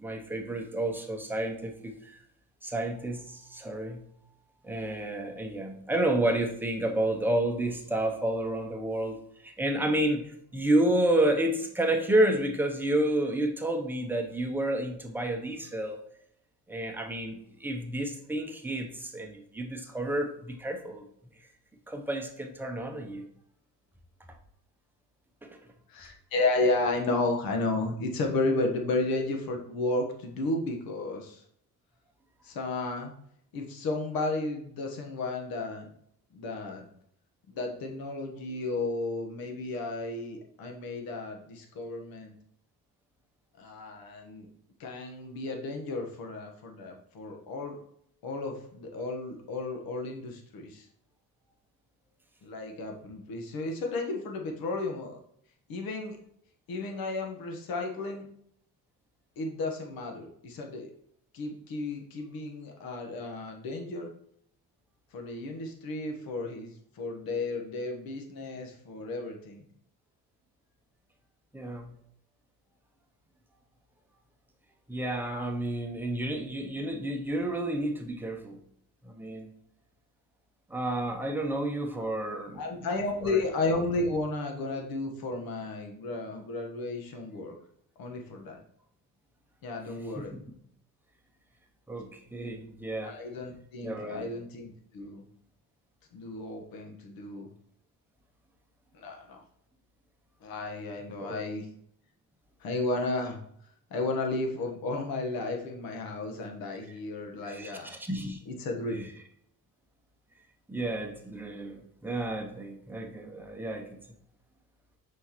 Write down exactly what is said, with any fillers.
my favorite also scientific scientists. Sorry. Uh, and yeah, I don't know what you think about all this stuff all around the world. And I mean, you it's kind of curious because you you told me that you were into biodiesel. And I mean, if this thing hits and if you discover, be careful. Companies can turn on you. Yeah, yeah, I know, I know. It's a very, very, very dangerous work to do because so if somebody doesn't want that that that technology, or maybe I I made a discoverement and can be a danger for uh, for the for all all of the all all all industries, like uh, it's, a- it's a danger for the petroleum. uh, even even I am recycling, it doesn't matter. It's a da- keep keep keep being a, a danger for the industry, for his for their their business, for everything. Yeah. Yeah, I mean, and you you you you, you really need to be careful. I mean, uh, I don't know you for And I only for I only wanna gonna do for my gra- graduation work, only for that. Yeah, don't worry. okay, yeah, I don't yeah, think I right. don't think to do to do open to do. No, no. I I know I I wanna I wanna live of all my life in my house and die here, like uh it's a dream. Yeah, it's a dream. Yeah, I think I can. Uh, yeah, I can say.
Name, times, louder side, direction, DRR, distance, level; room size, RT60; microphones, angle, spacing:
voice 1, 0.0-2.1 2.6-4.0 4.6-16.0 16.7-21.0 21.9-23.3 25.4-25.5 71.5-71.9 74.9-78.6 79.0-79.5 80.7-82.6 83.2-83.4 90.2-90.4 91.9-93.2 93.8-94.3 101.2-101.4 107.5-108.4 108.9-109.0 110.7-114.0, right 1 dB, 5° right, 2 dB, 0.7 m, -30 dB
voice 2, 25.9-31.4 32.4-33.1 33.5-35.9 36.3-36.9 37.5-42.3 43.6-44.5 44.8-47.8 48.2-50.9 52.4-55.2 55.7-56.2 56.7-58.3 59.4-60.9 61.3-64.1 65.1-69.6 81.9-82.1 82.5-87.6 88.0-88.6 89.6-90.3 93.0-95.2 96.1-97.5 98.9-99.4 100.4-101.7 102.6-103.4 103.9-107.9 108.5-109.1, left 2 dB, 70° left, 2 dB, 1.3 m, -33 dB
6.2 x 5.3 x 3.0 m, 0.70 s
cardioid pair, 145°, 36 cm